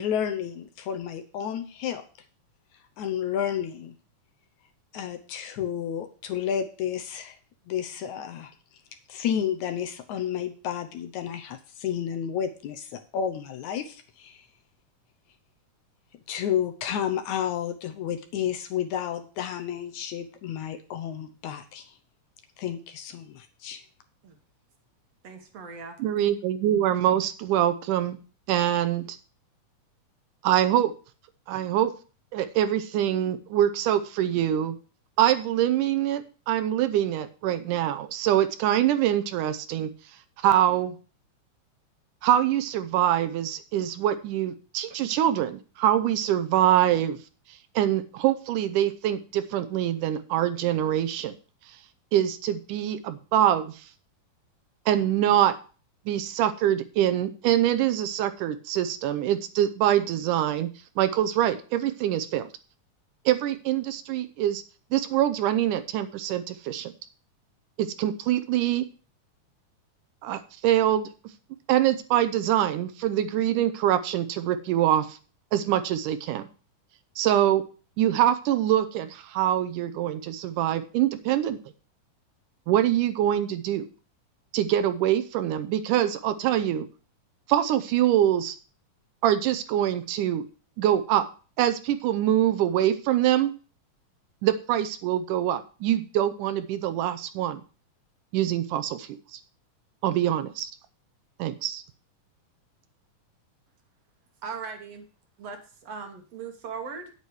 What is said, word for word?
learning for my own health. I'm learning uh, to to let this this uh, thing that is on my body that I have seen and witnessed all my life to come out with ease without damaging my own body. Thank you so much. Thanks, Maria. Maria, you are most welcome, and I hope I hope everything works out for you. I'm living it. I'm living it right now, so it's kind of interesting how how you survive is is what you teach your children. How we survive, and hopefully they think differently than our generation, is to be above and not be suckered in, and it is a suckered system. It's de- by design. Michael's right. Everything has failed. Every industry is, this world's running at ten percent efficient. It's completely uh, failed, and it's by design for the greed and corruption to rip you off as much as they can. So you have to look at how you're going to survive independently. What are you going to do to get away from them? Because I'll tell you, fossil fuels are just going to go up. As people move away from them, the price will go up. You don't want to be the last one using fossil fuels. I'll be honest. Thanks. All righty. Let's um, move forward.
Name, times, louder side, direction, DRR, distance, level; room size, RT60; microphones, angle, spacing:
voice 1, 0.0-2.0 3.0-3.9 4.9-7.4 7.7-8.5 9.1-12.9 13.1-14.4 16.3-21.9 22.6-23.8, left 9 dB, 70° left, 7 dB, 2.1 m, -31 dB
voice 2, 25.2-26.0 104.4-105.1 105.4-107.1, right 5 dB, 60° right, 5 dB, 2.1 m, -39 dB
voice 3, 26.0-28.2 28.5-29.2 30.4-30.9 31.5-31.9 32.3-34.8 35.2-39.9 40.4-41.0 42.2-47.2 47.8-51.3 52.1-53.8 54.9-55.5 56.1-60.7 61.0-62.5 63.3-64.6 64.9-66.9 67.8-68.8 70.2-71.1 71.7-75.2 75.5-76.4 77.2-77.6 78.0-81.6 82.7-83.9 84.5-86.9 87.5-88.6 89.2-90.4 90.8-91.3 91.6-93.5 94.4-97.6 98.3-99.4 100.0-100.7 101.4-101.8, right 11 dB, 80° right, 9 dB, 2.2 m, -24 dB
9.3 x 8.4 x 4.7 m, 0.37 s
omnidirectional pair, 3.8 m